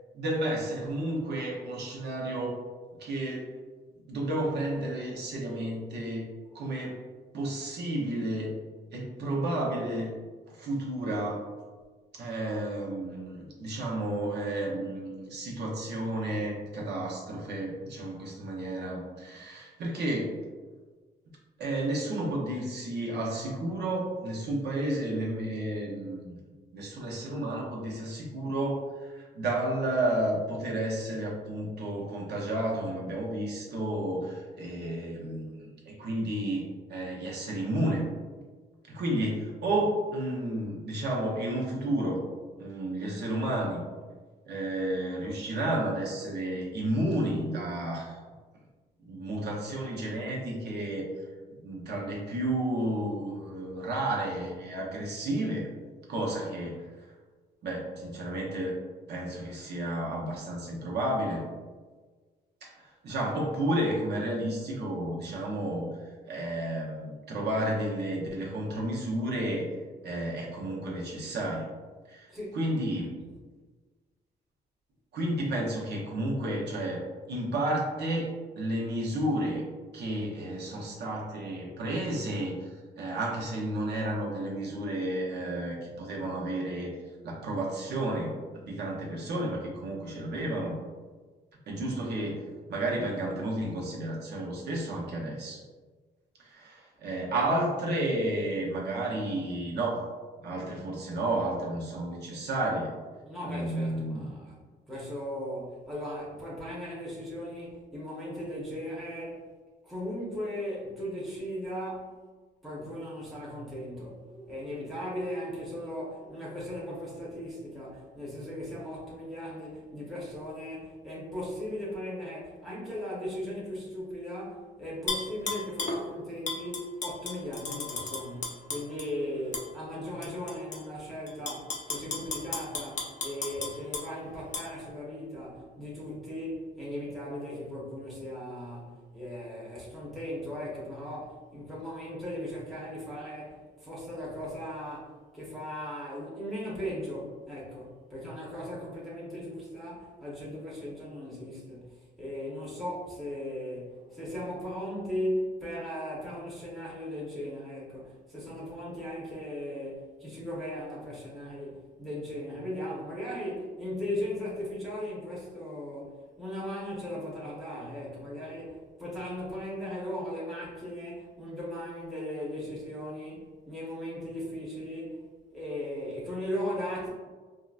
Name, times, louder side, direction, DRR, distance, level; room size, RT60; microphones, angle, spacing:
voice 1, 0.1-2.6 3.0-3.5 4.1-6.3 6.5-7.0 7.3-8.5 8.9-10.1 10.5-11.4 12.2-20.4 21.6-26.4 26.7-38.1 38.9-42.2 42.6-43.8 44.5-48.2 49.0-51.1 51.5-55.7 56.1-56.9 57.6-58.8 59.1-61.4 62.6-65.9 66.3-69.7 70.0-71.7 72.1-72.3 72.5-73.2 75.1-79.6 79.9-87.0 87.2-90.8 91.7-95.6 96.4-100.1 100.4-102.9 103.4-104.3, right 1 dB, 65° right, -3 dB, 0.7 m, -32 dB
voice 2, 103.3-104.5 104.9-109.5 109.8-112.2 112.6-175.2 175.5-177.1, equal, ahead, -8 dB, 0.9 m, -37 dB
Tap / Glass, 125.1-126.0 126.5-129.1 129.5-129.7 130.2-130.8 131.3-134.1 134.5-134.6, left 3 dB, 45° left, 0.5 m, -34 dB
3.6 x 2.1 x 2.4 m, 1.4 s
cardioid pair, 90°, 18 cm